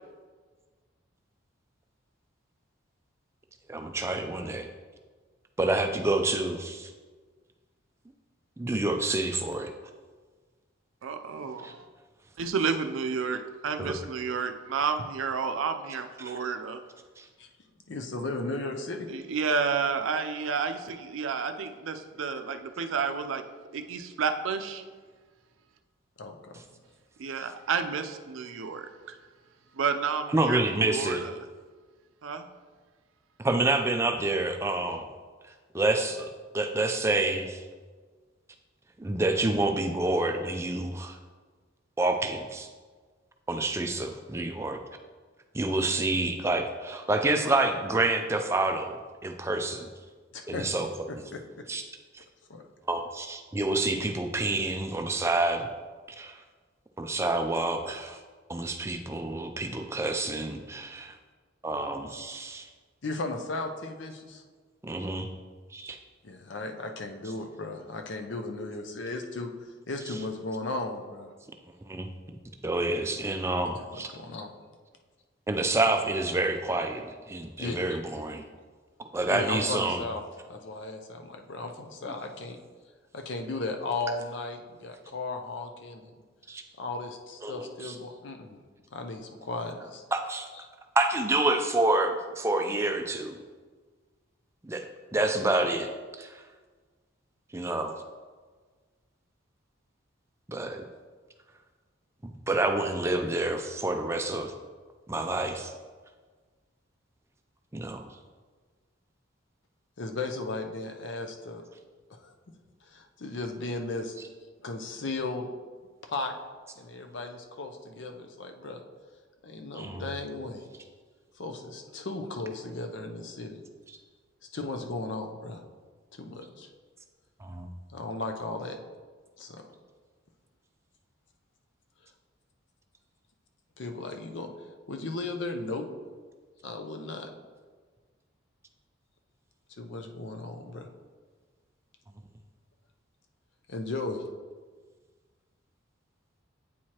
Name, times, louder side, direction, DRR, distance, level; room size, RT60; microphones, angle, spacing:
voice 1, 3.7-4.7 5.6-6.9 8.6-9.7 11.6-11.7 13.8-14.0 16.2-16.4 17.2-17.3 30.3-31.2 33.4-35.0 35.7-36.3 36.5-37.6 39.0-41.2 42.0-42.7 43.5-44.8 45.5-49.0 49.2-49.9 50.5-50.9 51.7-51.8 52.1-52.2 52.9-55.7 56.2-56.4 57.0-58.2 58.5-61.1 61.6-62.7 64.8-65.3 65.7-66.0 71.8-72.1 72.6-74.1 75.5-78.4 79.1-80.0 86.5-86.6 87.4-88.0 90.1-90.5 91.0-93.4 94.6-94.8 95.1-95.9 96.2-96.3 97.5-98.0 100.5-100.8 102.2-104.6 105.1-105.7 107.7-108.0 119.8-120.0 127.4-127.7, right 2 dB, 15° right, 5 dB, 0.3 m, -28 dB
voice 2, 11.0-11.8 12.4-16.8 19.1-23.4 23.7-24.8 27.2-29.2 29.8-31.3 32.2-32.5, right 5 dB, 80° right, 8 dB, 0.4 m, -31 dB
voice 3, 17.9-19.1 26.2-26.6 50.3-50.7 51.1-51.6 52.5-52.6 63.0-64.4 66.2-69.5 69.9-71.3 73.0-73.1 73.5-73.6 73.9-74.5 77.6-78.0 79.3-80.2 80.5-82.6 83.1-86.0 86.8-88.6 88.9-90.0 110.0-111.6 112.1-112.5 112.9-114.1 114.6-115.5 116.0-116.3 116.8-118.8 119.4-120.7 121.4-123.6 124.5-125.6 126.2-126.7 127.9-128.8 129.4-129.7 133.8-134.5 134.9-135.9 136.6-137.3 139.8-140.9 143.7-144.2, left 2 dB, 65° left, 5 dB, 0.6 m, -36 dB
8.6 x 4.6 x 2.9 m, 1.5 s
head